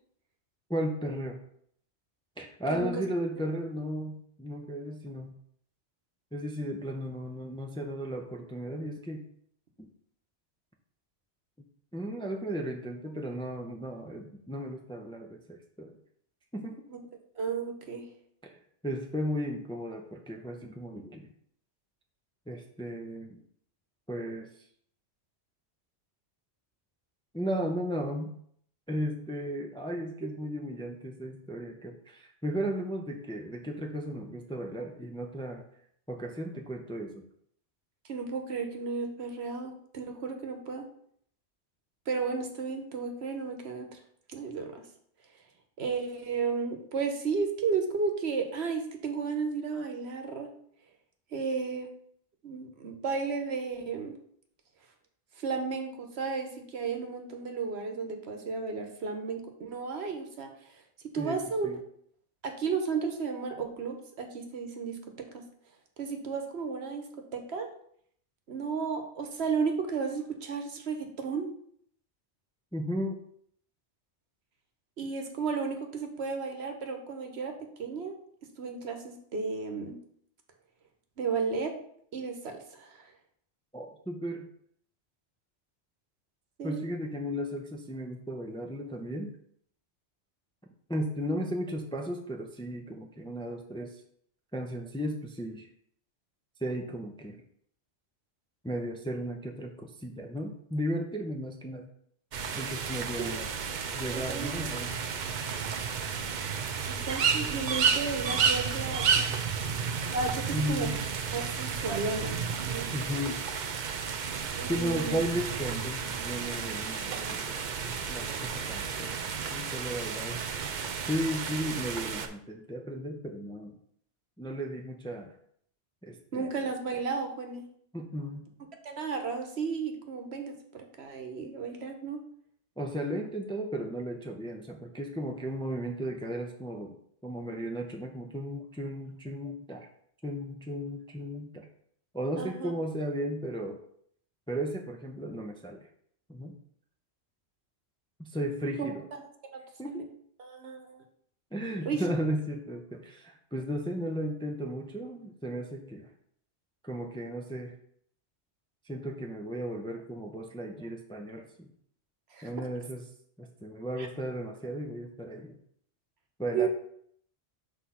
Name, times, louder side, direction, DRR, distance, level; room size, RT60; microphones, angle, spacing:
voice 1, 0.7-1.4 2.4-5.4 6.3-9.3 11.9-16.0 16.5-16.8 18.4-18.5 18.8-21.3 22.5-23.4 24.1-24.5 27.3-28.3 28.9-35.6 36.1-37.2 61.2-61.8 72.7-73.2 83.7-84.5 86.6-89.3 90.9-94.0 94.5-95.7 96.6-97.4 98.6-101.9 102.5-103.5 103.9-105.0 110.5-111.0 112.9-113.5 114.6-119.1 119.4-120.4 121.1-123.8 124.4-125.3 126.0-126.6 127.9-128.5 132.8-137.0 137.2-139.9 140.2-141.7 142.1-143.8 144.5-145.9 146.3-146.5 148.2-149.1 149.8-150.0 151.5-156.1 156.8-157.7 158.9-161.7 162.4-163.0 163.4-165.6 166.4-166.7, equal, 5° left, 3 dB, 0.5 m, -35 dB
voice 2, 17.4-18.1 30.2-30.3 38.1-40.9 42.1-44.0 44.3-44.8 45.8-50.5 51.3-51.9 52.4-54.2 55.4-60.5 61.0-61.7 62.4-65.4 66.0-67.1 67.3-67.7 68.5-71.5 75.0-77.5 77.8-78.2 78.6-80.0 81.2-81.7 82.1-83.1 86.6-86.9 103.2-103.5 104.1-104.5 106.9-109.5 110.1-110.9 111.3-112.4 112.7-112.9 114.6-115.2 126.3-127.6 128.8-132.2 142.4-142.7 148.8-148.9 149.5-150.0 150.4-151.0 151.8-152.0 162.3-162.7 166.5-166.7, right 5 dB, 70° right, 4 dB, 1.2 m, -33 dB
sound 1, 102.3-122.3, right 6 dB, 55° right, 0.6 m, -32 dB
6.1 x 3.3 x 5.7 m, 0.64 s
omnidirectional pair, 1.1 m